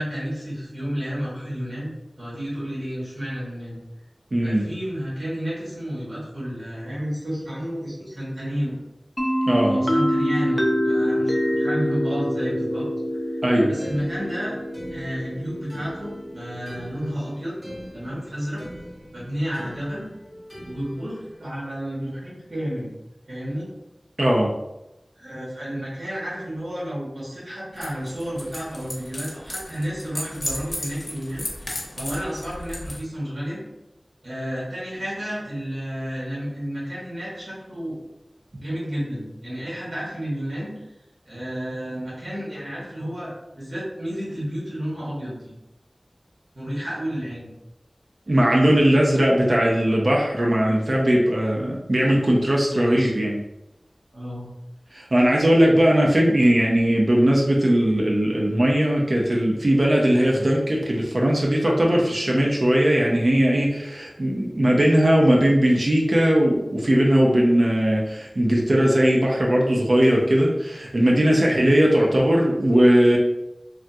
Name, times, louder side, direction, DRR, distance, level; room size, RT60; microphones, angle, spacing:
voice 1, 0.0-3.8 4.4-8.7 9.7-12.9 13.2-14.5 14.9-17.5 17.9-18.6 19.1-20.0 20.6-22.9 23.3-23.7 25.2-33.6 34.2-37.9 38.6-40.7 41.2-45.5 46.5-47.5 52.6-53.1 54.1-54.4 71.5-71.7, equal, 80° right, -7 dB, 1.4 m, -31 dB
voice 2, 4.3-4.6 9.5-9.8 13.4-13.7 24.2-24.5 48.3-53.4 54.9-73.2, equal, 65° right, -2 dB, 0.6 m, -19 dB
sound 1, 9.2-16.8, equal, 20° left, 0.5 m, -25 dB
sound 2, 13.8-21.5, equal, 15° right, 0.8 m, -42 dB
sound 3, 27.7-33.0, left 1 dB, 55° left, 0.8 m, -35 dB
3.5 x 2.3 x 2.7 m, 0.93 s
wide cardioid pair, 55°, 0 cm